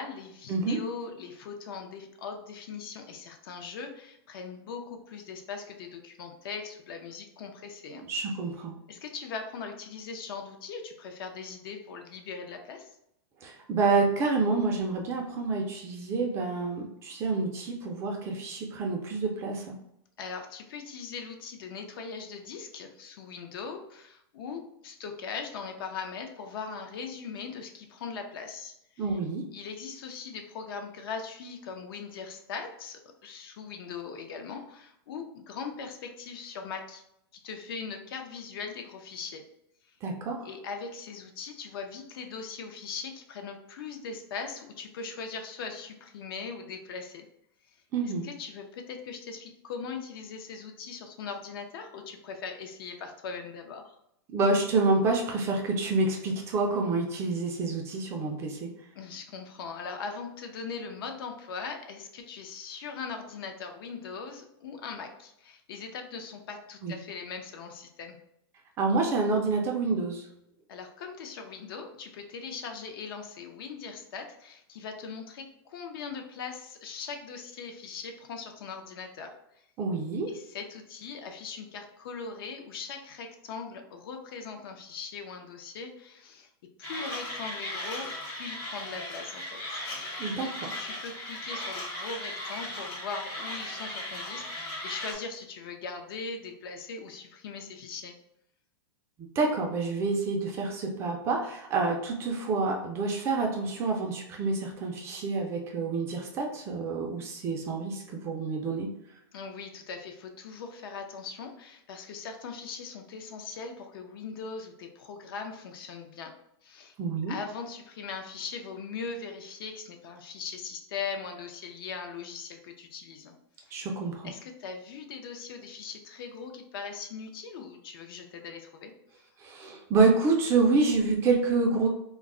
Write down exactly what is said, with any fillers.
Les Mmh mh. vidéos, les photos en déf haute définition et certains jeux prennent beaucoup plus d'espace que des documents de texte ou de la musique compressée, hein. Je comprends. Est-ce que tu veux apprendre à utiliser ce genre d'outils ou tu préfères des idées pour libérer de la place? Bah, carrément, moi j'aimerais bien apprendre à utiliser, ben, tu sais, un outil pour voir quels fichiers prennent le plus de place. Alors, tu peux utiliser l'outil de nettoyage de disques sous Windows ou stockage dans les paramètres pour voir un résumé de ce qui prend de la place. Oui. Il existe aussi des programmes gratuits comme Windirstat sous Windows également ou Grande Perspective sur Mac qui te fait une carte visuelle des gros fichiers. D'accord. Et avec ces outils, tu vois vite les dossiers ou fichiers qui prennent le plus d'espace ou tu peux choisir soit à supprimer ou déplacer. Est-ce que Mmh. tu veux peut-être que je t'explique comment utiliser ces outils sur ton ordinateur ou tu préfères essayer par toi-même d'abord? Bah, je te mens pas, je préfère que tu m'expliques toi comment utiliser ces outils sur mon P C. Je comprends. Alors, avant de te donner le mode d'emploi, est-ce que tu es sur un ordinateur Windows ou un Mac? Les étapes ne sont pas tout à Oui. fait les mêmes selon le système. Alors moi j'ai un ordinateur Windows. Alors, comme tu es sur Windows, tu peux télécharger et lancer Windirstat qui va te montrer combien de place chaque dossier et fichier prend sur ton ordinateur. Et Oui. cet outil affiche une carte colorée où chaque rectangle représente un fichier ou un dossier. Et plus le rectangle est gros, plus il prend de la place en fait. Donc, D'accord. tu peux cliquer sur les gros rectangles pour voir où ils sont sur ton disque et choisir si tu veux garder, déplacer ou supprimer ces fichiers. D'accord, bah, je vais essayer de faire ce pas à pas. Heu, toutefois, dois-je faire attention avant de supprimer certains fichiers avec, heu, Windirstat, heu, ou c'est sans risque pour mes données? Oui, tout à fait. Il faut toujours faire attention parce que certains fichiers sont essentiels pour que Windows ou tes programmes fonctionnent bien. Oui. Avant de supprimer un fichier, il vaut mieux vérifier que ce n'est pas un fichier système ou un dossier lié à un logiciel que tu utilises. Je Est-ce comprends. que tu as vu des dossiers ou des fichiers très gros qui te paraissent inutiles ou tu veux que je t'aide à les trouver? Bah, écoute, heu, oui, j'ai vu quelques gros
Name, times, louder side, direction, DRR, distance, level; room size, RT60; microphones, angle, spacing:
voice 1, 0.0-8.1 8.9-13.0 20.2-29.2 29.5-37.0 37.4-39.4 40.4-47.3 48.0-54.0 59.0-68.2 70.7-79.6 80.3-86.5 86.8-90.5 90.8-98.2 109.3-116.3 116.6-116.9 117.3-123.4 123.7-123.8 124.2-128.9, left 5 dB, 60° left, 5 dB, 0.5 m, -40 dB
voice 2, 7.9-8.8 13.4-19.7 29.0-29.4 40.0-40.5 47.9-48.2 54.3-58.7 66.8-66.9 68.8-70.3 79.8-80.3 90.2-90.5 99.4-108.9 117.0-117.4 123.7-124.3 129.4-131.9, right 3 dB, 20° right, 1 dB, 0.3 m, -28 dB
Mechanisms, 86.8-95.1, left 1 dB, 40° left, 1.0 m, -37 dB
2.2 x 2.0 x 3.5 m, 0.77 s
supercardioid pair, 160°, 14 cm